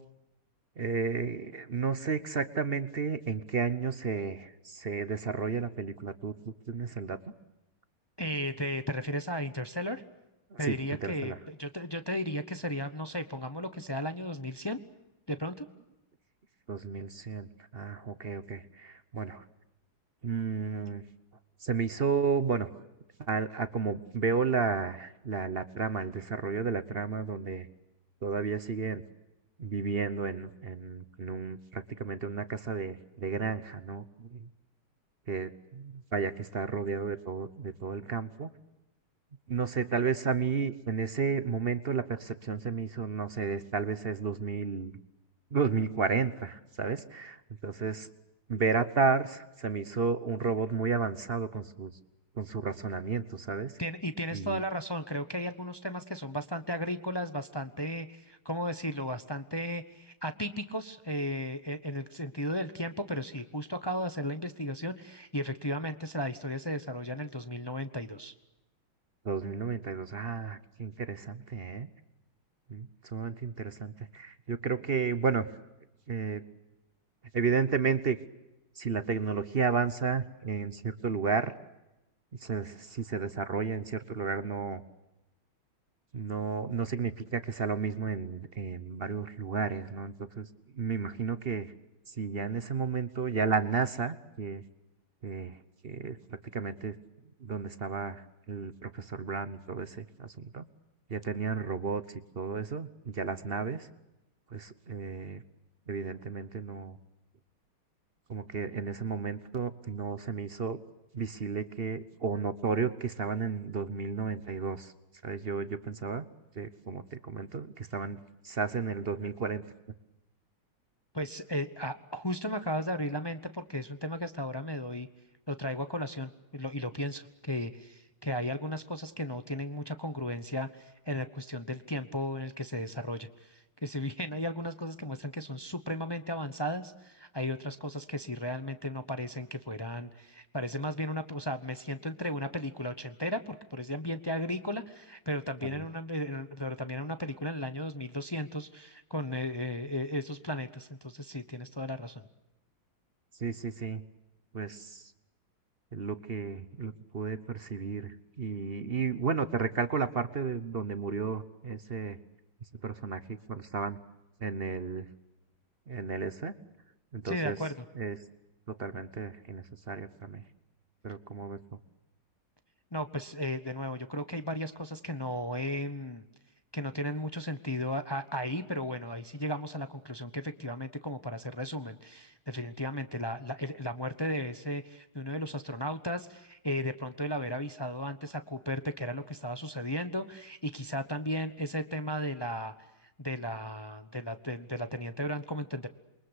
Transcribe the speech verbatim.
Eh, no sé exactamente en qué año se, se desarrolla la película. ¿Tú, tú tienes el dato? Eh, ¿te, te refieres a Interstellar? Te Sí, diría que, Interestelar. yo te, yo te diría que sería, no sé, pongamos lo que sea el año dos mil cien de pronto. Dos mil cien. Ah, ok, ok. Bueno, mm, se me hizo, bueno, a, a como veo la, la, la trama, el desarrollo de la trama, donde todavía siguen viviendo en, en, en un, prácticamente una casa de, de granja, ¿no? Que vaya que está rodeado de todo, de todo el campo. No sé, tal vez a mí en ese momento la percepción se me hizo, no sé, es- tal vez es dos mil, dos mil cuarenta, ¿sabes? Entonces, ver a Tars se me hizo un robot muy avanzado con sus, con su razonamiento, ¿sabes? Tien- y tienes toda Y la razón, creo que hay algunos temas que son bastante agrícolas, bastante, ¿cómo decirlo?, bastante atípicos eh, e- en el sentido del tiempo, pero sí, justo acabo de hacer la investigación y efectivamente se- la historia se desarrolla en el dos mil noventa y dos. dos mil noventa y dos, ah, qué interesante, ¿eh? Mm, Sumamente interesante. Yo creo que, bueno, eh, evidentemente, si la tecnología avanza en cierto lugar, se- si se desarrolla en cierto lugar, no, no, no significa que sea lo mismo en, en varios lugares, ¿no? Entonces, me imagino que si ya en ese momento, ya la NASA, que, que, que es prácticamente donde estaba el profesor Brown y todo ese asunto, ya tenían robots y todo eso, ya las naves, pues eh, evidentemente no, como que en ese momento no se me hizo visible que, o notorio que estaban en dos mil noventa y dos, ¿sabes? Yo, yo pensaba, que, como te comento, que estaban quizás en el dos mil cuarenta. Pues eh, ah, justo me acabas de abrir la mente porque es un tema que hasta ahora me doy, lo traigo a colación y lo, y lo pienso, que, que hay algunas cosas que no tienen mucha congruencia en la cuestión del tiempo en el que se desarrolla. Que si bien hay algunas cosas que muestran que son supremamente avanzadas, hay otras cosas que sí realmente no parecen que fueran, parece más bien una, o sea, me siento entre una película ochentera, porque por ese ambiente agrícola, pero también en Claro. una, en- pero también en una película en el año dos mil doscientos con eh, eh, eh, esos planetas. Entonces sí, tienes toda la razón. Sí, sí, sí. Pues es lo que, lo que pude percibir. Y, y bueno, te recalco la parte de donde murió ese, ese personaje cuando estaban en el, en el ese. Sí, de Entonces acuerdo. es totalmente innecesario para mí. Pero ¿cómo ves tú? No, pues eh, de nuevo, yo creo que hay varias cosas que no, em, que no tienen mucho sentido a- a- ahí, pero bueno, ahí sí llegamos a la conclusión que efectivamente, como para hacer resumen, definitivamente la, la, el- la muerte de ese, de uno de los astronautas, eh, de pronto el haber avisado antes a Cooper de qué era lo que estaba sucediendo y quizá también ese tema de la, de la, de la, de, de la teniente Brand como entender.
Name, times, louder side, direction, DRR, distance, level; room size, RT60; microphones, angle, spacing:
voice 1, 0.8-7.2 10.5-11.4 16.7-19.4 20.2-21.0 21.6-22.7 23.2-27.7 28.2-29.0 29.6-34.5 35.3-38.5 39.5-44.9 45.5-48.1 48.5-51.9 52.3-53.7 54.3-54.6 69.2-71.9 72.7-75.5 76.1-76.4 77.3-78.2 78.8-81.5 82.4-84.8 86.1-90.5 90.7-91.7 92.1-94.6 95.2-95.6 95.8-97.0 97.4-100.6 101.1-103.9 104.5-105.4 105.9-107.0 108.3-110.8 111.1-114.9 115.2-116.2 116.5-119.6 145.6-145.8 153.4-154.0 154.5-155.1 155.9-162.2 162.8-164.0 164.4-165.1 165.9-166.5 167.1-167.6 167.9-168.2 168.7-170.4 171.0-171.6, right 5 dB, 45° right, 13 dB, 0.8 m, -32 dB
voice 2, 8.2-10.0 10.6-14.8 15.3-15.7 53.8-68.3 121.1-125.1 125.5-152.2 167.2-167.8 172.9-176.2 176.7-192.7 193.0-195.9, equal, 30° left, 10 dB, 0.4 m, -35 dB
28.5 x 23.5 x 8.1 m, 0.96 s
omnidirectional pair, 2.3 m